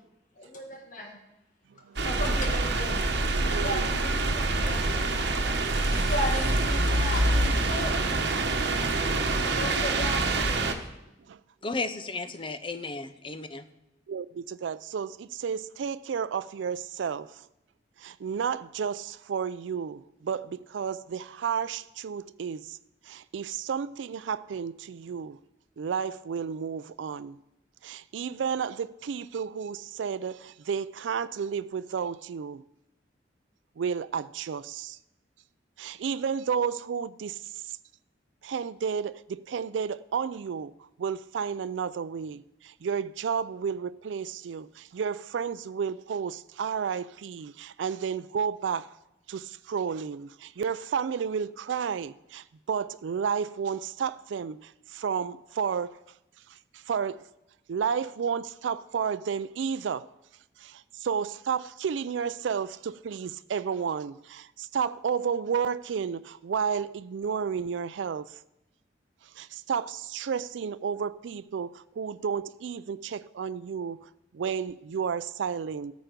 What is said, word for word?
Go ahead, Sister Antoinette. Amen. Amen. Glory be to God. So it says, take care of yourself, not just for you, but because the harsh truth is, if something happened to you, life will move on. Even the people who said they can't live without you will adjust. Even those who depended, depended on you will find another way. Your job will replace you. Your friends will post R I P and then go back to scrolling. Your family will cry, but life won't stop them from for for life won't stop for them either. So stop killing yourself to please everyone. Stop overworking while ignoring your health. Stop stressing over people who don't even check on you when you are silent.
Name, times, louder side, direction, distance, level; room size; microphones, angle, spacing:
voice 1, 0.4-1.2 2.0-3.0 3.4-5.4 5.7-9.0 9.4-10.8, left 1 dB, 45° left, 2.0 m, -36 dB
sound 1, 2.0-10.7, right 2 dB, 65° right, 1.2 m, -26 dB
voice 2, 3.5-3.8 14.1-14.2 14.6-15.1 15.4-17.2 18.2-18.9 19.3-19.9 20.3-20.4 20.7-21.0 21.4-21.8 22.0-22.6 23.3-23.4 23.7-24.7 25.1-25.3 25.8-27.2 28.1-28.7 29.1-30.3 30.7-32.5 33.8-34.6 36.0-37.1 38.5-39.0 39.5-40.7 41.0-42.4 42.9-44.6 45.0-46.3 46.6-47.0 47.8-48.8 49.7-50.2 50.6-52.1 52.7-54.5 55.0-55.9 56.9-57.1 57.7-60.0 61.1-62.7 63.1-64.1 64.8-66.2 66.5-66.9 67.1-68.2 69.7-69.8 70.1-71.7 72.0-72.8 73.4-73.9 74.4-75.9, right 6 dB, 90° right, 0.4 m, -30 dB
voice 3, 11.6-13.7, left 3 dB, 30° left, 0.7 m, -34 dB
14.5 x 9.0 x 5.1 m
head